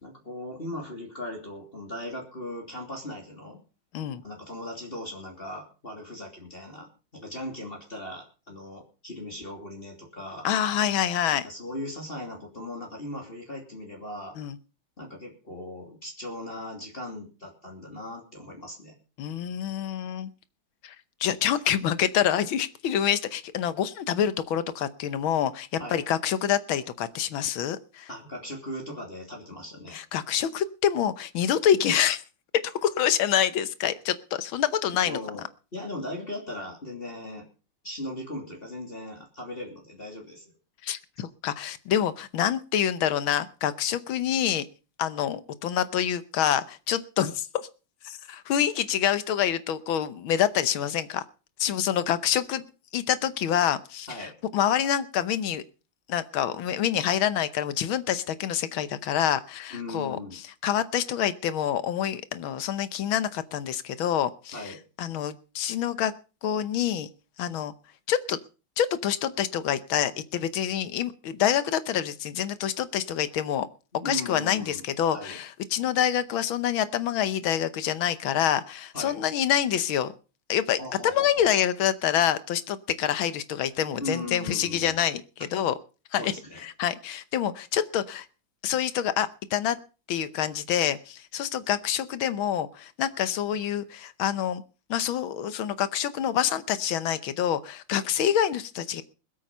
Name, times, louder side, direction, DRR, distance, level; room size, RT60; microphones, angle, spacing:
voice 1, 0.0-3.6 4.2-6.9 7.1-10.5 11.3-14.4 15.0-18.9 25.8-26.0 28.1-30.0 34.6-35.4 35.7-37.5 37.8-40.5 41.2-41.3 54.1-54.3 59.7-60.4 64.5-64.8 74.0-74.8 75.1-75.4 78.9-79.2 80.8-81.5 84.0-85.0 86.2-86.6, left 1 dB, 25° left, 1 dB, 3.2 m, -38 dB
voice 2, 10.4-11.5 14.4-14.6 19.2-20.3 20.8-20.9 21.2-28.1 29.9-32.2 32.6-35.2 40.8-44.6 45.0-47.7 48.0-51.2 51.6-52.6 52.9-55.6 56.1-60.2 60.6-66.1 66.4-67.1 67.4-67.7 68.1-68.4 68.8-73.7 74.0-80.1 80.5-80.8 81.0-85.8 86.1-86.3 86.6-88.3 88.6-89.8 90.1-94.6 94.9-99.0, left 10 dB, 75° left, 15 dB, 1.7 m, -27 dB
20.5 x 8.7 x 5.5 m, 0.35 s
omnidirectional pair, 2.3 m